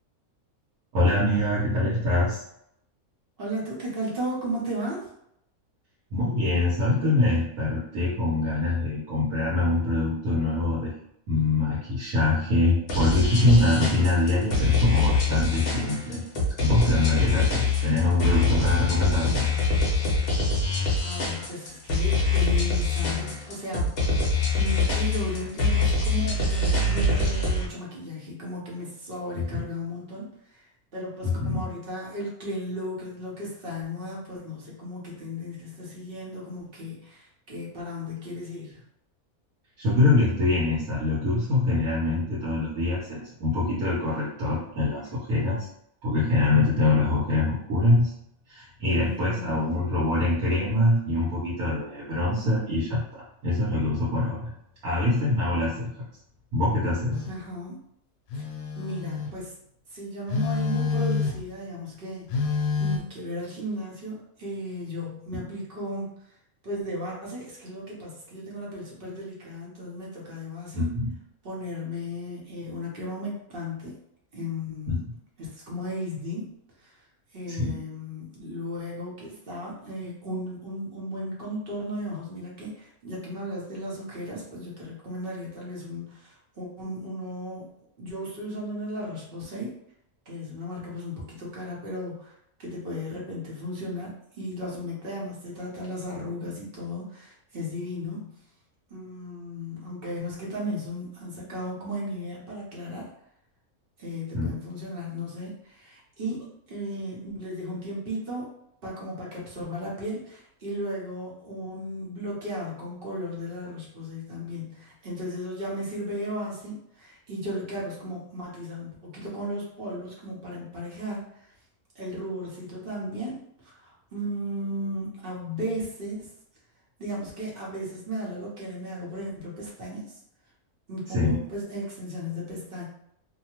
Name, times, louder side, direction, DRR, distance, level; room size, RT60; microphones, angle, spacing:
voice 1, 0.9-2.4 6.1-10.9 11.3-16.2 16.6-19.5 29.3-29.6 31.2-31.7 39.8-45.7 46.0-48.1 48.5-54.5 54.8-55.9 56.5-57.3 65.3-65.4 70.7-71.1 74.9-75.0 77.5-77.7 104.3-104.5 131.1-131.4, left 2 dB, 80° right, -8 dB, 1.3 m, -24 dB
voice 2, 3.4-5.1 21.0-24.3 24.6-30.7 30.9-38.8 49.0-49.6 57.3-57.8 58.3-58.4 58.8-59.5 59.9-62.3 62.8-66.2 66.6-70.9 71.4-74.0 74.3-75.1 75.4-76.5 76.8-77.0 77.3-87.7 88.0-89.8 90.3-92.3 92.6-98.4 98.9-103.1 104.0-108.5 108.8-121.5 121.9-126.3 127.0-130.1 130.9-132.9, equal, 45° right, -4 dB, 0.9 m, -35 dB
sound 1, 12.9-27.7, left 3 dB, 50° left, 0.8 m, -24 dB
Telephone, 57.1-57.4 58.3-59.4 60.3-61.5 62.3-63.0, left 5 dB, 75° left, 1.0 m, -27 dB
2.8 x 2.2 x 2.9 m, 0.74 s
omnidirectional pair, 1.5 m